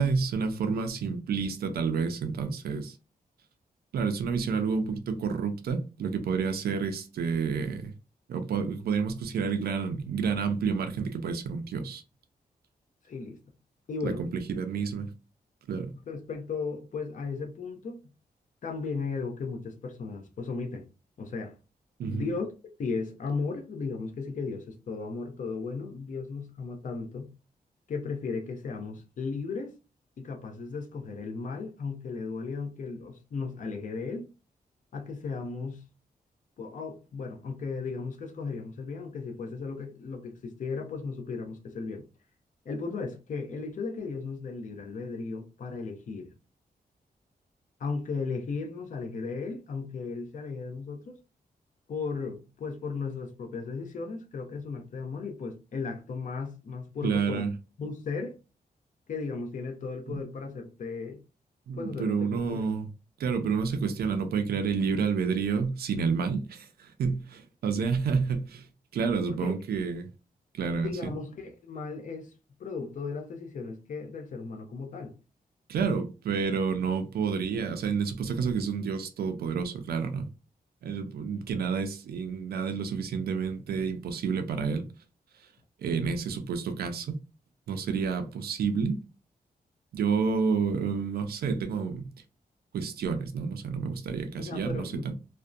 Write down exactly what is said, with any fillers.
Es una forma simplista tal vez, entonces, claro, es una visión algo un poquito corrupta, lo que podría ser este, o po- podríamos considerar el gran, gran amplio margen de que puede ser un dios, Sí, listo. Y la bueno, complejidad misma, claro. respecto pues a ese punto, también hay algo que muchas personas pues omiten. O sea, Ujú. Dios si es amor, digamos que sí que Dios es todo amor, todo bueno. Dios nos ama tanto que prefiere que seamos libres y capaces de escoger el mal, aunque le duele, aunque nos, nos aleje de él, a que seamos, bu- au- bueno, aunque digamos que escogeríamos el bien, aunque si fuese eso lo que, lo que existiera, pues no supiéramos que es el bien. El punto es que el hecho de que Dios nos dé el libre albedrío para elegir, aunque elegir nos aleje de Él, aunque Él se aleje de nosotros, por, pues por nuestras propias decisiones, creo que es un acto de amor y pues el acto más, más puro que pueda hacer Claro, un ser que digamos tiene todo el poder para hacerte, pues hacer lo pero que tú quieras. uno, claro, pero uno se cuestiona, no puede crear el libre albedrío sin el mal. O sea, claro, supongo Porque que, claro, sí. digamos que el mal es producto de las decisiones que del ser humano como tal. Claro, pero no podría, o sea, en el supuesto caso que es un Dios todopoderoso, claro, ¿no? El- que nada es, y nada es lo suficientemente imposible para él. En ese supuesto caso, no sería posible. Yo, eh, no sé, tengo cuestiones, ¿no? No sé, no me gustaría Ya, encasillar, no pero sé tan.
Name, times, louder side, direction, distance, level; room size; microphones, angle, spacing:
voice 1, 0.0-3.0 3.9-7.9 8.3-12.0 14.0-15.1 15.7-15.9 22.0-22.3 57.0-57.5 60.1-60.2 61.7-62.9 63.2-68.7 68.9-70.1 70.5-71.1 75.7-80.3 80.8-84.9 85.8-87.2 87.7-89.0 89.9-92.1 92.7-95.2, right 5 dB, 80° right, 0.4 m, -29 dB
voice 2, 13.1-13.4 13.9-14.2 16.1-18.0 18.6-20.8 21.2-21.5 22.1-22.5 22.8-27.3 27.9-29.7 30.2-34.3 34.9-35.8 36.6-42.0 42.7-46.3 47.8-51.2 51.9-57.4 57.8-58.3 59.1-61.2 61.7-62.3 62.5-62.7 69.1-69.5 70.8-72.3 72.6-75.1 94.4-95.2, left 4 dB, 55° left, 0.5 m, -35 dB
2.5 x 2.1 x 2.3 m
wide cardioid pair, 130°, 16 cm